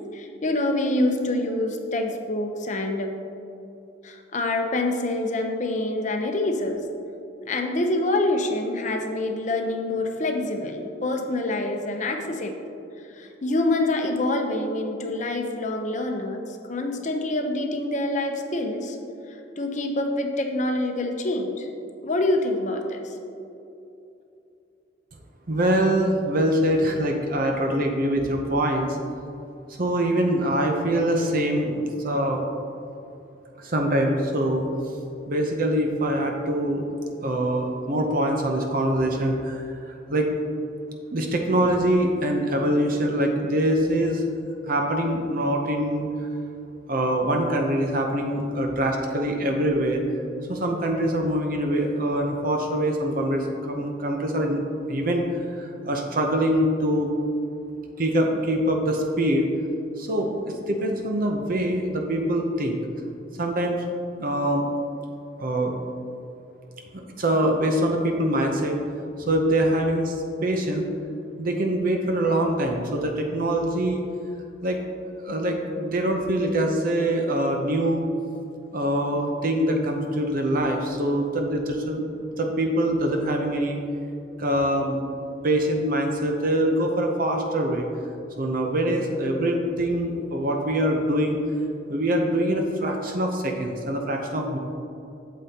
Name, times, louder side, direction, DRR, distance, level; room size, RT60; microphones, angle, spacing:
voice 1, 0.1-3.2 4.0-6.8 7.5-12.7 13.1-16.4 16.7-19.0 19.3-21.7 22.0-23.1, left 2 dB, 40° left, 3 dB, 0.7 m, -26 dB
voice 2, 25.5-29.0 29.8-32.4 33.6-34.7 35.3-36.8 37.2-40.3 41.1-44.2 44.6-46.1 46.9-50.0 50.5-57.1 58.0-59.5 60.0-62.8 63.4-63.8 64.2-64.7 65.4-65.7 66.9-68.8 69.2-70.9 71.4-74.0 74.6-74.8 75.2-78.0 78.7-82.1 82.4-83.8 84.4-85.0 85.4-87.9 88.4-91.4 91.9-94.6, right 1 dB, 45° right, 2 dB, 0.7 m, -24 dB
8.5 x 7.5 x 2.9 m, 2.7 s
head